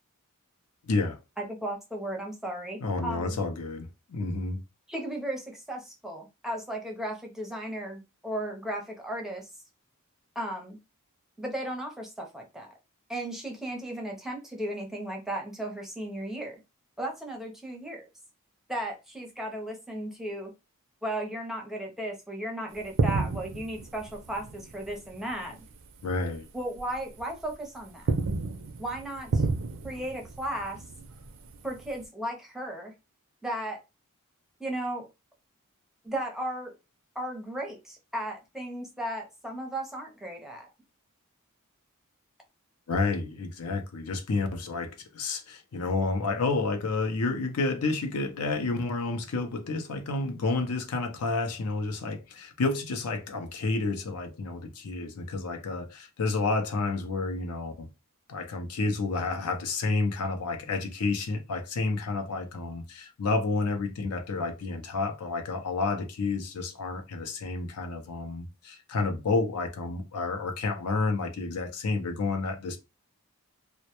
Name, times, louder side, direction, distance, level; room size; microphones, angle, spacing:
voice 1, 0.8-1.2 2.8-4.6 26.0-26.5 42.9-57.9 58.3-72.8, left 3 dB, 85° left, 0.5 m, -30 dB
voice 2, 1.4-3.4 4.2-4.3 4.9-9.5 10.4-10.8 11.4-12.7 13.1-16.6 17.0-18.1 18.7-20.5 21.0-25.6 26.5-28.1 28.8-29.4 29.8-30.8 31.6-32.9 33.4-33.8 34.6-35.1 36.0-36.7 37.2-40.7, right 1 dB, ahead, 0.5 m, -35 dB
sound 1, 22.7-25.7 26.0-26.2 26.7-27.5 27.9-32.0, right 3 dB, 55° right, 0.4 m, -32 dB
2.1 x 2.0 x 2.8 m
head